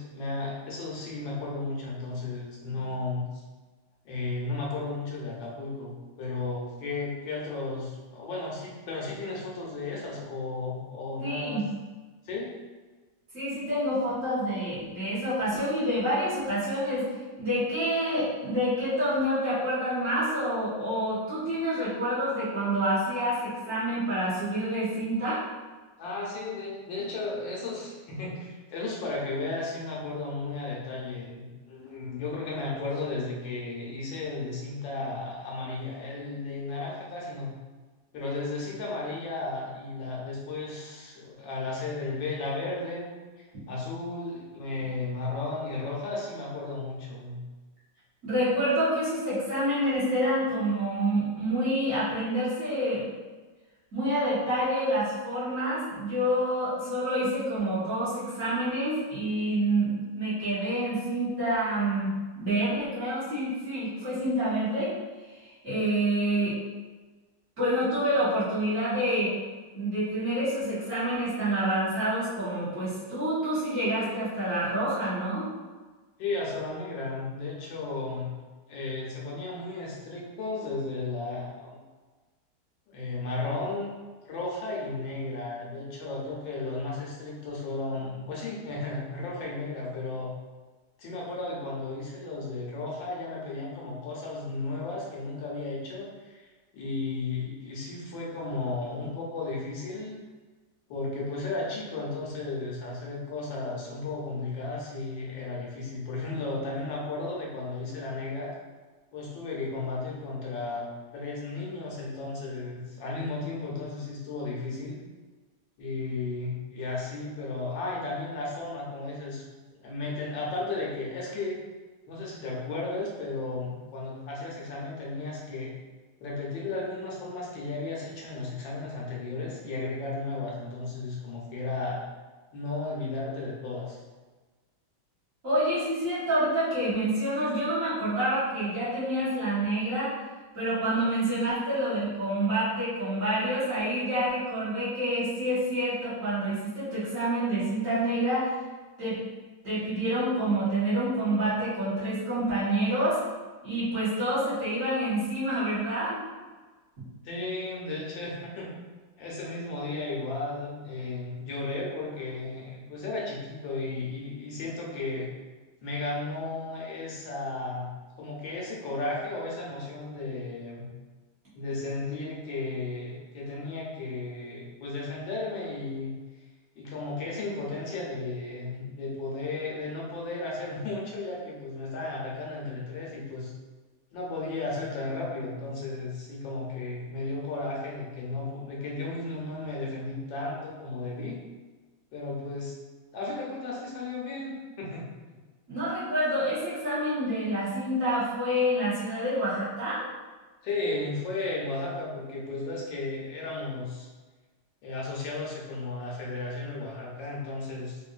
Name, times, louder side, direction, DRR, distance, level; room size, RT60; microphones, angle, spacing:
voice 1, 0.0-3.3 4.0-11.6 12.2-12.5 26.0-37.6 38.1-43.1 43.4-47.4 76.2-78.3 78.7-81.8 82.9-83.9 84.3-90.3 91.0-96.5 96.7-100.2 100.9-108.5 109.1-110.9 111.1-115.0 115.8-119.4 119.7-121.6 122.1-125.7 126.2-132.0 132.5-134.0 157.2-158.7 159.2-165.3 165.8-170.9 171.5-176.2 176.8-183.5 184.1-191.4 192.1-192.7 193.1-195.1 200.6-204.1 204.8-208.0, left 3 dB, 75° left, -4 dB, 1.4 m, -34 dB
voice 2, 11.2-11.6 13.3-17.1 17.4-25.4 43.5-43.6 48.2-53.1 53.9-64.9 65.4-66.6 67.6-69.3 69.7-75.5 135.4-140.1 140.5-148.5 149.0-149.2 149.6-153.2 153.6-156.2 195.7-200.1, right 1 dB, 45° right, -12 dB, 1.5 m, -28 dB
3.7 x 2.6 x 2.4 m, 1.3 s
omnidirectional pair, 2.1 m